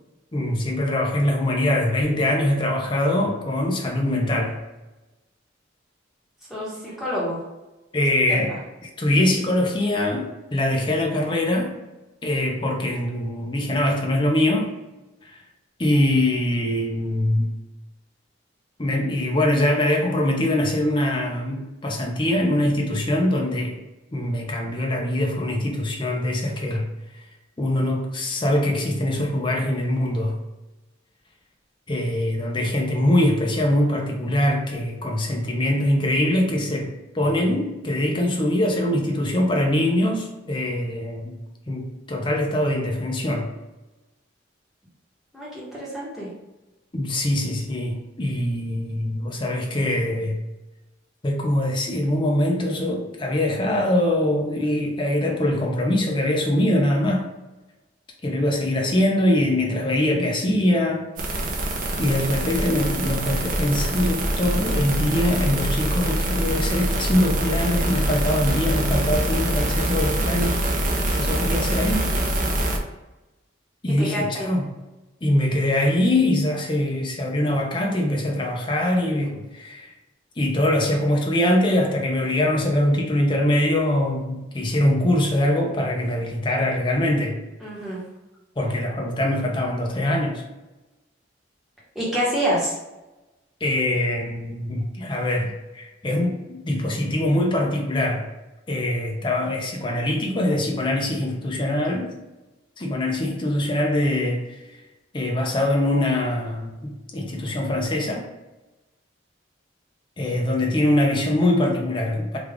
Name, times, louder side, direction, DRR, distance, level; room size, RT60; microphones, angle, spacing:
voice 1, 0.3-4.6 7.9-8.6 9.0-11.7 12.2-14.7 15.2-15.4 15.8-17.5 18.8-23.8 24.1-26.9 27.1-27.2 27.6-30.4 31.9-41.4 41.7-43.5 46.9-50.4 51.2-57.2 58.2-61.1 61.3-61.5 62.0-70.6 71.1-72.1 73.8-74.7 75.2-79.9 80.4-87.4 88.6-90.4 93.6-98.3 98.7-102.1 102.8-104.4 105.1-108.2 110.2-112.4, left 1 dB, 25° left, 1 dB, 0.5 m, -23 dB
voice 2, 6.5-7.4 8.5-8.6 45.3-46.3 73.9-74.5 87.6-88.0 91.9-92.8, equal, ahead, -8 dB, 1.1 m, -27 dB
sound 1, 61.2-72.8, right 1 dB, 45° right, 0.5 m, -24 dB
3.4 x 2.3 x 3.5 m, 1.0 s
head